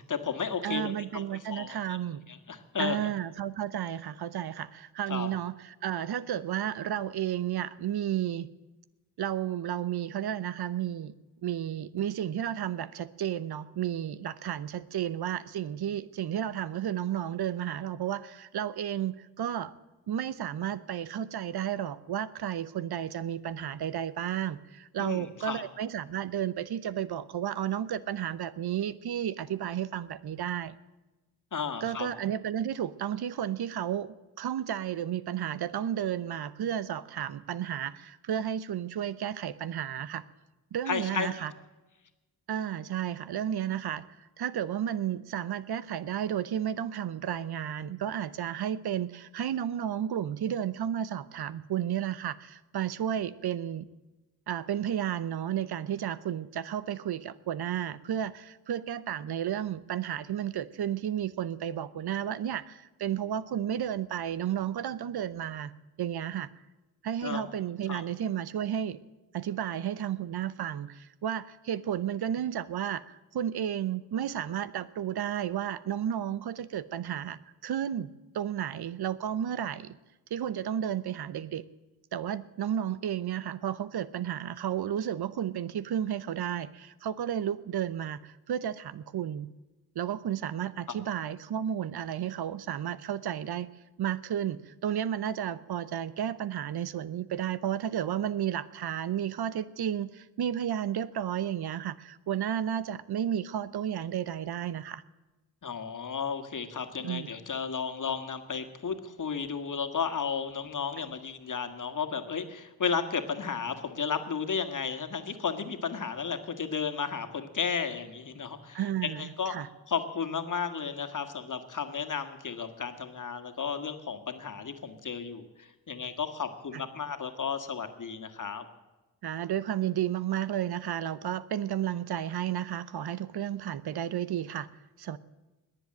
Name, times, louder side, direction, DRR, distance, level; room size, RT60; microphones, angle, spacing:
voice 1, 0.0-2.0 2.3-3.0 5.1-5.3 25.0-25.6 31.5-32.1 40.9-41.3 67.2-67.4 67.9-68.0 105.6-119.5 119.9-128.6, left 6 dB, 50° left, 7 dB, 1.9 m, -33 dB
voice 2, 0.6-2.2 2.8-8.5 9.2-11.1 11.4-19.7 20.1-30.7 31.8-40.3 40.7-41.5 42.5-53.9 54.5-65.7 66.0-66.5 67.0-69.0 69.3-80.0 80.3-81.6 82.1-89.5 89.9-93.7 94.0-105.0 107.0-107.3 118.7-119.7 126.7-126.8 129.2-134.7 135.0-135.2, right 10 dB, 70° right, 17 dB, 0.8 m, -32 dB
21.0 x 7.8 x 7.7 m, 1.1 s
cardioid pair, 60°, 40 cm